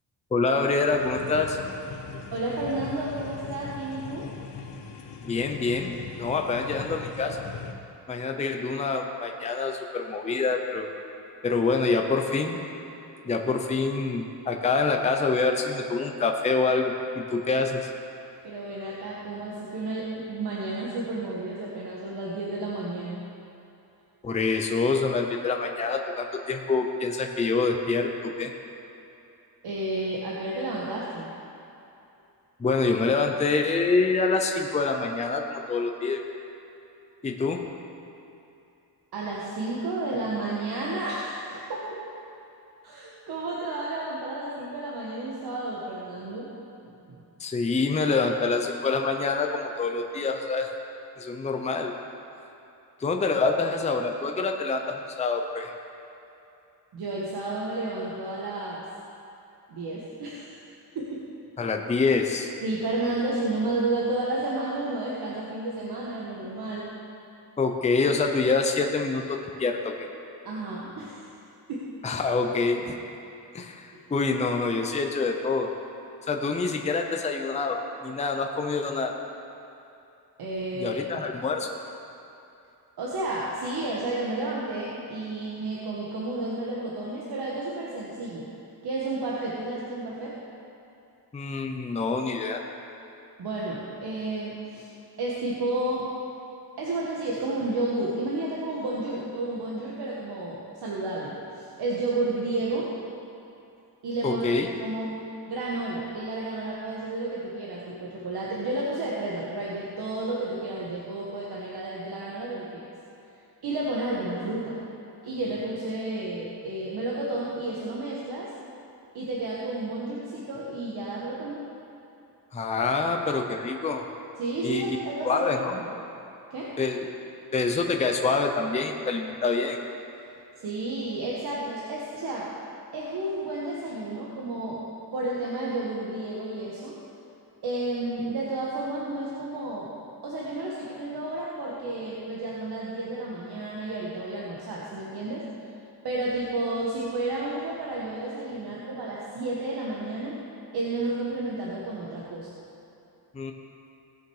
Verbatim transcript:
Hola Gabriela, ¿cómo estás? Hola Fernando, ¿cómo estás? ¿Bien y tú? Bien, bien. No, apenas llegando a mi casa. Imagínate que tuve una mañana súper movida, pero, pero bueno, ya por fin, ya por fin acá en la casa voy a ver si me tomo un café o algo. ¿Y tú qué haces? Pero ven acá, ¿cómo así que una mañana súper movida si apenas son las diez de la mañana? Por eso son las diez de la mañana. ¿Tú cuánto tiempo piensas que llevo despierto? ¿O qué? Eh, ¿a qué hora te levantaste? Bueno, yo me levanté a las cinco de la mañana como todos los días. ¿Y tú? ¿A las cinco de la mañana? ¿Cómo te vas a levantar a las cinco de la mañana un sábado, Fernando? Sí, me levanté a las cinco de la mañana como todos los días, ¿sabes? Eso es normal. Tú no te levantas a esa hora. ¿Tú a qué hora te levantas un sábado, por ejemplo? Yo el sábado me levanto a las diez. A las diez. Sí, Fernando, si no madruga toda la semana, no descansa fin de semana, es lo normal. Ok, o sea, tú llevas siete minutos despierto, ¿ok? Ajá. Ah, ok. Uy, no, no, yo sí he hecho de todo. O sea, tú ni siquiera has desayunado, ni nada, no has comido nada. Y ahorita es Eh, almuerzo. O sea, sí, o sea, yo me levanté y me comí como unos melocotones, pero algo súper sencillo. ¿Qué es un parfait? ¿Tú sabes qué es un parfait? Mm, no, ni idea. Bueno, eh, es tipo, es súper sencillo, es como un yogur. Imagínate como un bonjour, como un bonjour, pero como saludable. Es yogur griego y le Ok, pones como granola. Y la granola puede ser de lo que tú quieras, tipo chocolate. Yo le puse de fresa, pero hay de todo lo que tú quieras, hay de coco, de canela, de, de la granola que tú quieras. Y le pones alguna fruta. Y yo le puse eh, melocotón y eso lo mezclas y te queda como un bonjourcito y ya me lo comí. ah, pero qué rico. Sí, sí, Y, y algo así. suave, ¿no? ¿Qué? Eh, de eso te cae suave también, te alimenta bien. Sí, exacto. Es, es- o sea, es un buen desayuno como por el tema del yogur griego y eso. Em, de todas formas, no es como, o sea, yo me lo estoy comiendo ahora porque pues ya son las diez de la mañana y ahorita voy a almorzar, ¿sí me entiendes? Pero tipo, si fuera algo para yo desayunar como a las siete de la mañana, es mejor complementarlo con otra cosa.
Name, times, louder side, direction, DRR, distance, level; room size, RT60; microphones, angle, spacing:
voice 1, 0.3-1.6 5.2-5.9 6.2-7.4 8.1-10.9 11.4-12.6 13.2-17.9 24.2-28.5 32.6-36.2 37.2-37.6 47.4-50.7 51.2-51.9 53.0-55.7 61.6-62.5 67.6-70.1 72.0-73.0 73.5-75.7 76.3-79.1 80.8-81.8 91.3-92.6 104.2-104.7 122.5-124.0 124.6-125.0 125.2-125.8 126.8-127.1 127.5-129.8 153.3-153.5, left 4 dB, 15° left, 3 dB, 0.6 m, -26 dB
sound 1, 0.9-7.7, left 6 dB, 85° left, 1.0 m, -39 dB
voice 2, 2.3-4.3 18.4-23.2 29.6-31.3 39.1-42.0 42.8-46.5 47.1-47.2 56.9-58.8 59.7-60.6 60.9-61.3 62.6-66.9 70.4-71.2 71.7-71.9 73.9-74.0 80.4-81.0 83.0-88.5 88.8-90.3 93.4-94.9 95.2-96.1 96.8-102.9 104.0-105.1 105.5-112.8 113.6-114.8 115.2-118.5 119.1-121.6 124.4-125.4 125.7-125.9 126.5-126.8 130.6-132.5 132.9-134.8 135.1-137.0 137.6-139.9 140.2-145.4 146.0-150.4 150.7-152.5, right 2 dB, 70° right, -5 dB, 1.5 m, -31 dB
17.0 x 6.7 x 4.8 m, 2.7 s
wide cardioid pair, 175°, 40 cm